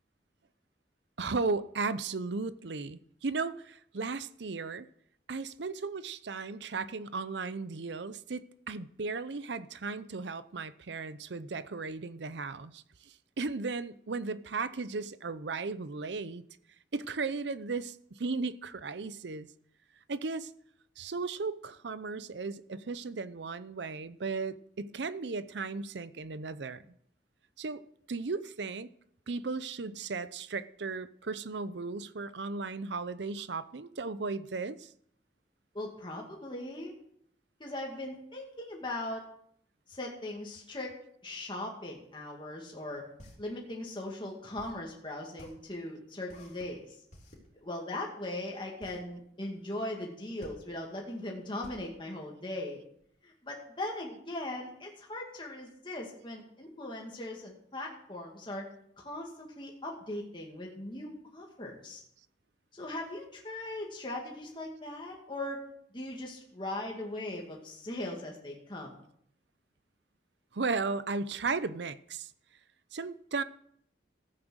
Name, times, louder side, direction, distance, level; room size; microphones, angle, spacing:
voice 1, 1.2-4.9 5.3-16.4 16.9-19.5 20.1-20.5 21.0-26.9 27.6-27.8 28.1-28.9 29.3-34.9 70.5-72.3 72.9-73.4, right 4 dB, 75° right, 0.6 m, -36 dB
voice 2, 35.7-36.9 37.6-39.2 39.9-40.9 41.2-43.0 43.4-47.0 47.6-52.8 53.2-58.7 59.0-62.0 62.7-65.6 65.9-69.0, left 1 dB, 25° left, 2.2 m, -39 dB
sound 1, 43.2-53.1, equal, 40° left, 3.4 m, -54 dB
14.5 x 8.9 x 6.3 m
head